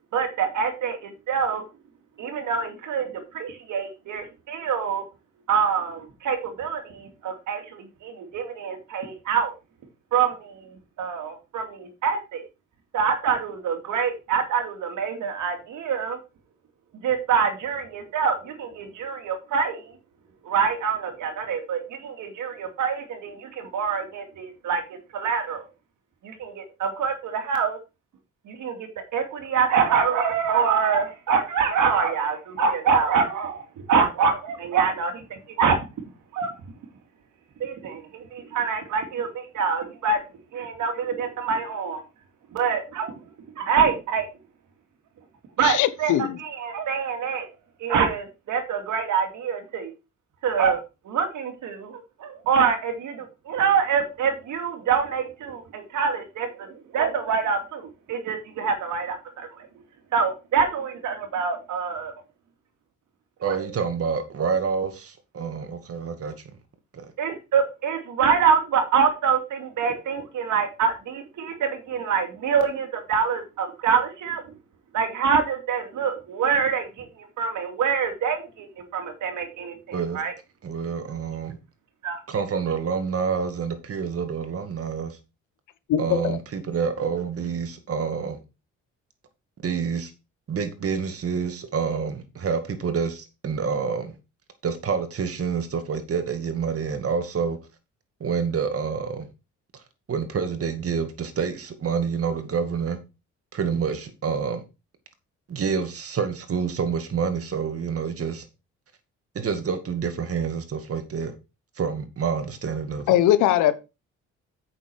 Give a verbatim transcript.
But the asset itself, even though it could depreciate, there's still um, capabilities of actually getting dividends paid out from these uh, from these assets. So I thought it was a great, I thought it was an amazing idea. Just by jury itself, you can get jury appraised, right? I don't know if y'all know that, but you can get jury appraised, and then you can borrow against it like it's collateral. You can get, of course, with a house, you can get the equity out of the house, or, oh, y'all, do hear y'all. And y'all know he thinks he's, listen, he be trying to act like he a big dog. You about, you ain't no bigger than somebody on. But, hey, hey. Right. Again, saying that is, that's a great idea to, to look into. Or if you do, you know, if, if you donate to a college, that's a, that's a write-off too. It's just you can have to write off a certain way. So that's what we were talking about. Uh, oh, you talking about write-offs? Um, okay, I got you. Okay. It's uh, it's write-offs, but also sitting back thinking like uh, these kids that are getting like millions of dollars of scholarships. Like, how does that look? Where are they getting it from, and where are they getting it from? If that makes any sense, well, right? Well, um, come from the alumni and the peers of the alumni, um, people that own these um these big businesses, um, have people that's in um that's politicians and stuff like that. They get money, and also when the um when the president gives the states money, you know, the governor pretty much um. gives certain schools so much money, so you know it just it just go through different hands and stuff like that. From my understanding of it. Hey, look how that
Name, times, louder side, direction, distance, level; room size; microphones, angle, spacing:
voice 1, 0.1-1.6 2.2-5.0 5.5-9.5 10.1-12.4 12.9-16.2 16.9-19.9 20.4-25.7 26.2-27.8 28.4-33.6 33.9-35.2 35.6-35.8 36.4-36.5 37.6-40.2 40.5-42.0 42.5-43.1 43.6-44.3 45.6-47.5 47.8-49.9 50.4-50.8 51.0-59.7 60.1-62.1 63.4-63.7 67.2-74.4 74.9-80.3 82.0-82.2, right 6 dB, 75° right, 2.6 m, -25 dB
voice 2, 45.6-46.4 85.9-86.4 113.1-113.8, left 12 dB, 90° left, 1.1 m, -20 dB
voice 3, 63.4-66.3 66.9-67.1 79.9-80.2 80.6-81.6 82.3-85.2 86.0-88.4 89.6-90.1 90.5-94.2 94.6-97.6 98.2-99.3 100.1-103.0 103.5-104.6 105.5-108.4 109.3-111.3 111.8-113.2, right 6 dB, 50° right, 2.2 m, -28 dB
8.7 x 6.7 x 4.6 m
cardioid pair, 90°, 30 cm